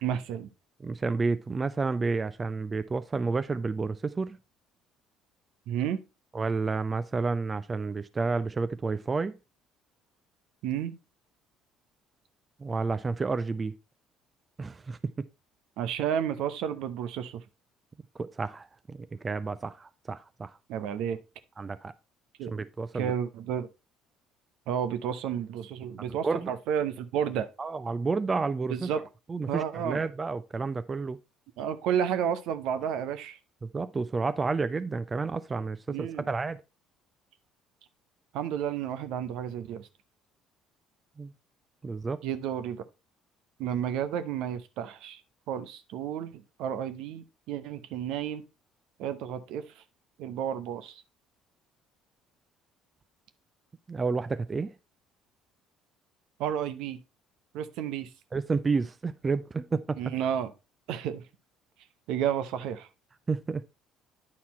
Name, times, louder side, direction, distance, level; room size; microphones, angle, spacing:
voice 1, 0.0-0.5 5.7-6.0 10.6-10.9 15.8-17.4 20.7-21.2 22.4-22.5 22.9-23.7 24.7-27.5 28.7-29.0 29.5-30.0 31.6-33.4 35.9-36.3 38.3-39.9 42.2-42.8 43.6-45.2 45.5-48.4 49.0-49.8 50.2-51.0 56.4-57.0 57.5-58.1 60.0-60.5 60.9-61.2 62.1-62.9, right 9 dB, 70° right, 0.7 m, -31 dB
voice 2, 0.8-4.4 6.3-9.4 12.6-13.8 14.6-15.0 18.2-20.5 21.6-21.9 22.5-23.1 26.2-26.5 27.6-28.9 29.3-31.2 33.6-36.6 41.2-41.3 41.8-42.2 53.9-54.7 58.3-60.0 63.3-63.6, right 4 dB, 30° right, 0.5 m, -30 dB
9.6 x 4.2 x 4.2 m
hypercardioid pair, 60°, 0 cm